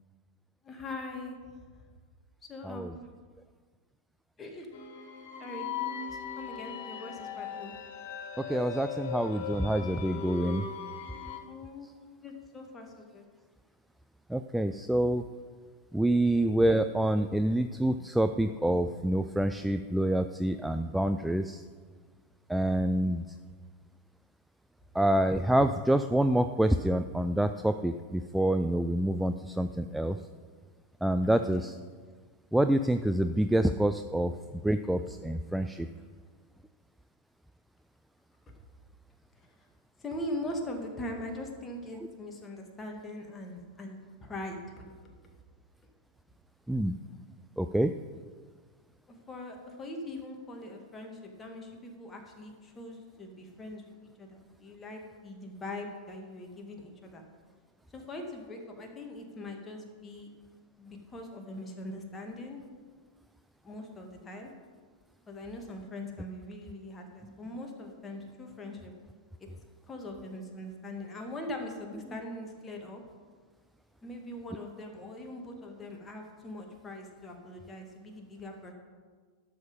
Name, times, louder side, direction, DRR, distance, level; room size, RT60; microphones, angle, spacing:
voice 1, 0.6-1.7 2.4-3.1 4.4-4.7 5.4-5.6 6.1-7.8 11.5-11.9 12.2-13.2 22.8-22.9 31.2-31.6 39.4-39.7 40.0-44.8 49.1-53.8 54.2-57.2 57.9-60.3 60.8-62.6 63.6-64.5 65.3-68.9 69.8-73.0 74.0-78.7, left 1 dB, 15° left, 2 dB, 1.9 m, -41 dB
sound 1, 4.7-11.4, left 7 dB, 50° left, 1.2 m, -39 dB
voice 2, 8.4-10.7 14.3-15.2 15.9-21.6 22.5-23.2 24.9-30.2 31.0-31.8 32.5-35.9 46.7-46.9 47.6-47.9, right 1 dB, 5° right, 9 dB, 0.3 m, -27 dB
12.0 x 7.1 x 5.3 m, 1.6 s
figure-of-eight pair, 90°, 0 cm